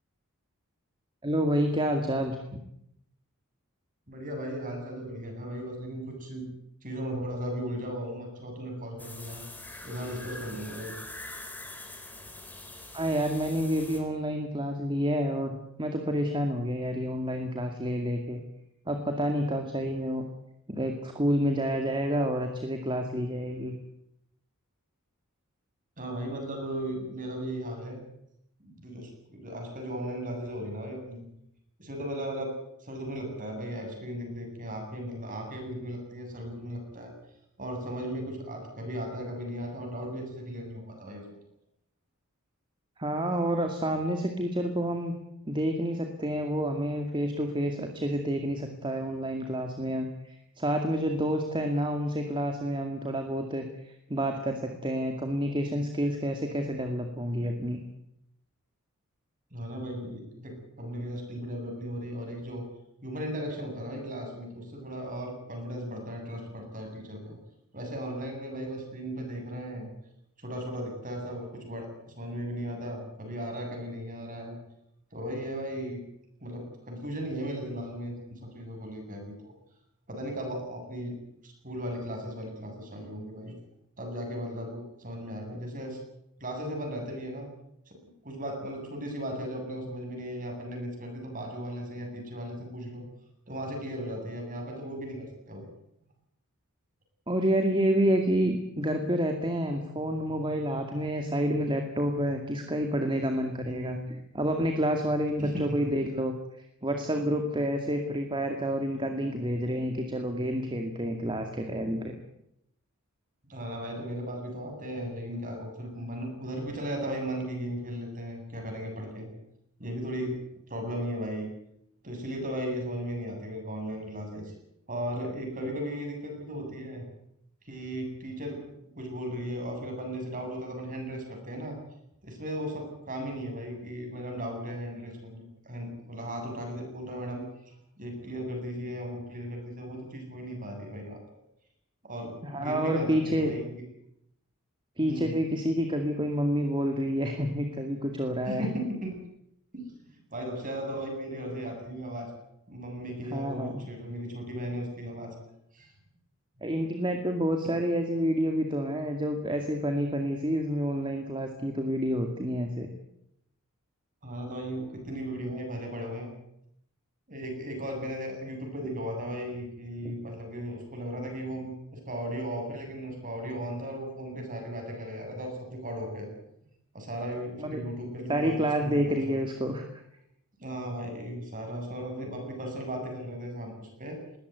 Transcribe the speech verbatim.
Hello भाई, क्या हाल चाल। बढ़िया भाई, हाल चाल तो बढ़िया है भाई। बस लेकिन कुछ चीजों में थोड़ा सा अभी उलझा हुआ हूँ। अच्छा हो तूने कॉल कर दिया, तो यहाँ डिस्कस कर लूंगा भाई। हाँ यार, मैंने भी अभी ऑनलाइन क्लास ली है और मैं तो परेशान हो गया यार, ये ऑनलाइन क्लास ले लेके। अब पता नहीं कब सही में वो एक स्कूल में जाया जाएगा और अच्छे से क्लास ली जाएगी। हाँ भाई, मतलब मेरा भी यही हाल है। जो- आजकल जो ऑनलाइन क्लासेस हो रही है ना भाई अपनी, इसमें तो मतलब मतलब सर दुखने लगता है भाई। स्क्रीन देख देख के आंखें मतलब आंखें भी दुखने लगती हैं, सर भी दुखने लगता है। और समझ में कुछ आ, कभी आता है कभी नहीं आता, और डाउट भी अच्छे से क्लियर नहीं हो पाता भाई उसमें तो। हाँ, और सामने से टीचर को हम देख नहीं सकते हैं, वो हमें फेस टू फेस अच्छे से देख नहीं सकता है ऑनलाइन क्लास में। हम साथ में जो दोस्त है ना, उनसे क्लास में हम थोड़ा बहुत बात कर सकते हैं। कम्युनिकेशन स्किल्स कैसे कैसे डेवलप होंगी अपनी। हाँ ना भाई, देख कम्युनिकेशन स्किल भी डेवलप नहीं हो रही, और एक जो ह्यूमन इंटरेक्शन होता है ना भाई क्लास में, तो उससे थोड़ा और कॉन्फिडेंस बढ़ता है, ट्रस्ट बढ़ता है टीचर का। वैसे ऑनलाइन में भाई बस स्क्रीन पे देख रहे हैं, छोटा छोटा दिखता है सब कुछ, बड़ा समझ में भी नहीं आता, कभी आ रहा है कभी नहीं आ रहा है। तो वही है भाई, मतलब कंफ्यूजन ही है मेरे दिमाग में इन सब चीज़ों को लेकर अभी तो। पता नहीं कब अपनी स्कूल वाली क्लासेस वाली क्लासेस चालू होंगी भाई, तब जाके मतलब समझ में आएगा। जैसे क्लासेस में बन रहते भी है ना, कुछ बात मतलब छोटी सी बात है जो अपने को समझ में नहीं है, यहाँ पर ने मिस कर दी, तो बाजू वाले से या पीछे वाले से पूछ लो, तो वहां से क्लियर हो जाती है। अब यहाँ पे तो वो भी नहीं कर सकते भाई। और यार ये भी है कि घर पे रहते हैं, फोन मोबाइल हाथ में है, साइड में लैपटॉप है, किसका ही पढ़ने का मन करेगा। अब अपने क्लास वाले इन बच्चों को ही देख लो, व्हाट्सएप ग्रुप पे ऐसे फ्री फायर का और इनका लिंक भेज रहे हैं कि चलो गेम खेलते हैं क्लास के टाइम पे। हाँ ना भाई, तो मेरे पास भी तो आते हैं, लेकिन क्या करूँ फिर, मन उधर भी चला जाता है भाई, मन की गेम खेल लेते हैं, क्या करेंगे पढ़ के। ये भी थोड़ी प्रॉब्लम ही है भाई। तो इसीलिए तो भाई ये समझ में नहीं आती मेरे को ऑनलाइन क्लासेस। और एक कभी कभी ये दिक्कत भी तो होती है कि टीचर कुछ बोल रही है और फिर अपन जैसे डाउट होता है तो अपन हैंड रेस करते हैं ना, तो इसमें वो सब काम ही नहीं है भाई कि मैडम डाउट है हैंड रेस कर, हैंड मतलब हाथ उठा के बोल रहा है मैडम ये क्लियर कर दीजिए या वो क्लियर कर दीजिए, वो तो चीज़ हो ही नहीं पा रही है भाई यहाँ पे। और हाँ, गिर भी और ना जाए तो पीछे भाई। पीछे से हम्म। किसी की कभी कोई मम्मी बोल रही है कभी कुछ हो रहा है। भाई सबसे ज्यादा तो भाई मेरे घर से आती है आवाज, मम्मी की या हाँ वो हाँ, जो मेरी छोटी बहन है उसकी आवाज। इंटरनेट पे बहुत सारी ऐसी वीडियो भी तो हैं जो ऐसे फनी फनी सी, उसमें ऑनलाइन क्लास की तो वीडियो होती हैं ऐसे। हाँ तो भाई वो कितनी वीडियो भाई भरे पड़े हुए हैं। एक एक और मैंने यूट्यूब पे देखा हुआ था भाई कि मतलब कि उसको लग रहा था कि वो उसका ऑडियो ऑफ है, लेकिन उसका ऑडियो ऑन था और वो फोन पे सारी बातें करे जा रहा था और सब रिकॉर्ड हो गया है। और सारा यू- उसका और यूट्यूब पे सारी लोग क्लास सुन रहे देख थे रही है उसको। उसको। हाँ भाई सारा उसका मतलब अपनी अपनी पर्सनल बातें कर रहे थे सामने उस पे।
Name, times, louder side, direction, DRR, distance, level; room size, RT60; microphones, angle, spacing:
voice 1, 1.2-2.4 12.9-18.4 18.9-20.3 20.7-23.7 43.0-45.1 45.5-57.8 97.3-106.3 106.8-112.1 142.4-143.5 145.0-148.7 153.3-153.8 156.6-162.9 170.0-170.1 177.6-177.8 178.3-180.0, equal, 20° right, 5 dB, 2.2 m, -29 dB
voice 2, 4.1-6.5 6.8-9.4 9.8-10.9 26.0-28.1 28.6-31.2 31.8-37.1 37.6-41.3 59.5-62.6 63.0-67.4 67.7-69.9 70.4-74.6 75.1-76.1 76.4-79.5 80.1-81.2 81.4-83.6 84.0-86.0 86.4-87.5 87.9-88.0 88.2-93.0 93.5-95.7 103.6-104.1 105.4-105.9 113.4-119.3 119.8-121.5 122.0-124.5 124.9-127.1 127.6-131.8 132.2-137.4 138.0-141.4 142.0-143.8 145.0-145.4 148.5-149.2 149.7-152.3 152.7-155.3 155.7-155.9 164.2-166.3 167.3-176.3 176.9-179.4 180.6-184.2, equal, 35° right, 3 dB, 8.0 m, -36 dB
sound 1, 9.0-14.0, left 2 dB, 10° left, 4.3 m, -44 dB
21.0 x 18.5 x 9.4 m, 0.77 s
head